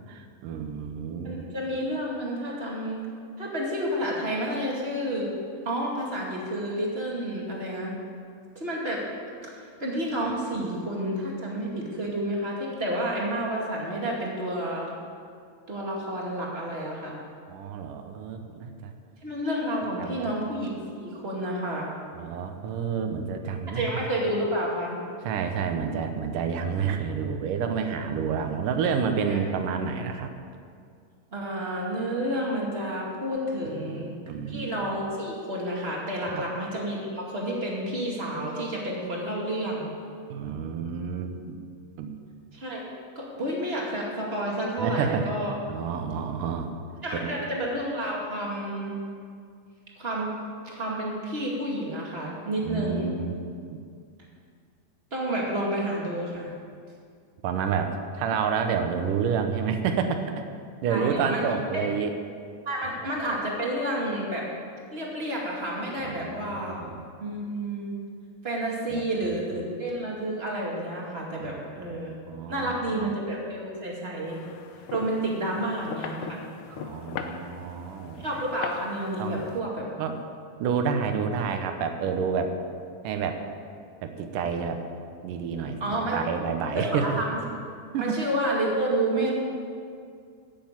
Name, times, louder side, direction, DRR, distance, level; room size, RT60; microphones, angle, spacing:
voice 1, 0.0-1.4 10.5-10.6 17.5-18.9 20.0-20.4 22.1-23.9 25.2-30.3 33.8-34.7 36.3-36.4 40.3-41.6 42.0-42.2 44.8-45.3 45.7-46.7 47.1-47.5 52.6-53.4 57.4-60.3 60.8-62.1 63.0-63.1 66.0-67.0 68.9-69.4 71.4-73.1 76.7-78.3 79.2-79.5 80.0-80.2 80.6-82.6 83.0-83.4 84.0-84.8 85.2-87.2 87.9-88.2, right 6 dB, 75° right, 6 dB, 2.5 m, -29 dB
voice 2, 1.2-3.0 3.4-5.3 5.6-7.9 8.5-9.0 9.4-14.9 15.7-17.2 19.2-21.9 23.7-25.0 29.2-29.4 31.3-34.1 34.5-39.9 42.5-42.8 43.1-45.5 47.0-48.9 50.0-50.3 50.6-53.1 55.1-56.5 60.9-61.4 61.7-61.8 62.6-64.5 64.9-66.7 67.2-67.9 68.4-72.1 72.5-74.4 74.9-76.4 78.2-79.9 85.8-86.2 86.7-87.4 88.0-89.3, right 1 dB, 25° right, -3 dB, 1.8 m, -30 dB
sound 1, 74.3-79.6, left 7 dB, 85° left, 2.3 m, -39 dB
13.5 x 7.1 x 8.8 m, 2.3 s
omnidirectional pair, 3.9 m